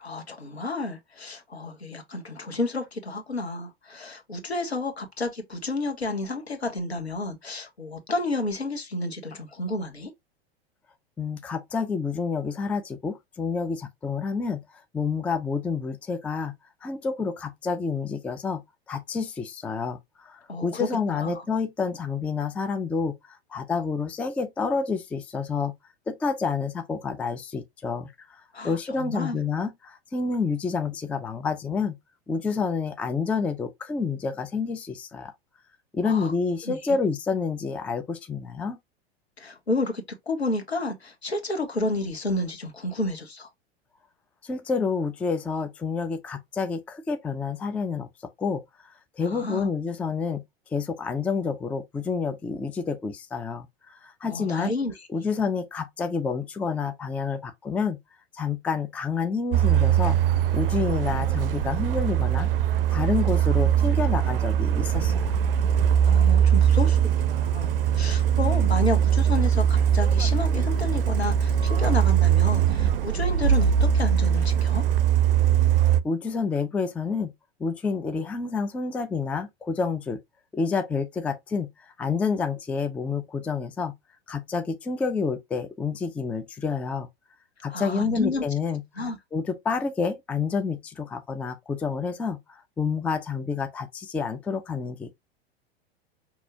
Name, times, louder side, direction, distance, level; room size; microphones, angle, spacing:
voice 1, 0.0-10.1 20.5-21.4 28.5-29.4 36.0-36.3 36.7-37.0 39.4-43.5 49.2-49.7 54.3-55.1 66.0-67.1 67.4-74.8 87.7-88.4 88.9-89.2, left 2 dB, 85° left, 1.2 m, -31 dB
voice 2, 11.2-14.6 14.9-16.5 16.8-18.6 18.9-25.7 26.1-32.0 32.3-35.3 35.9-38.8 44.4-48.1 48.4-50.4 50.7-54.7 55.1-58.0 58.3-62.5 62.9-65.4 76.0-77.3 77.6-80.2 80.5-83.9 84.3-87.1 87.6-88.8 89.3-95.1, left 5 dB, 5° left, 0.3 m, -29 dB
Truck, 59.5-76.0, right 9 dB, 60° right, 0.5 m, -21 dB
5.8 x 2.7 x 2.7 m
figure-of-eight pair, 95°, 31 cm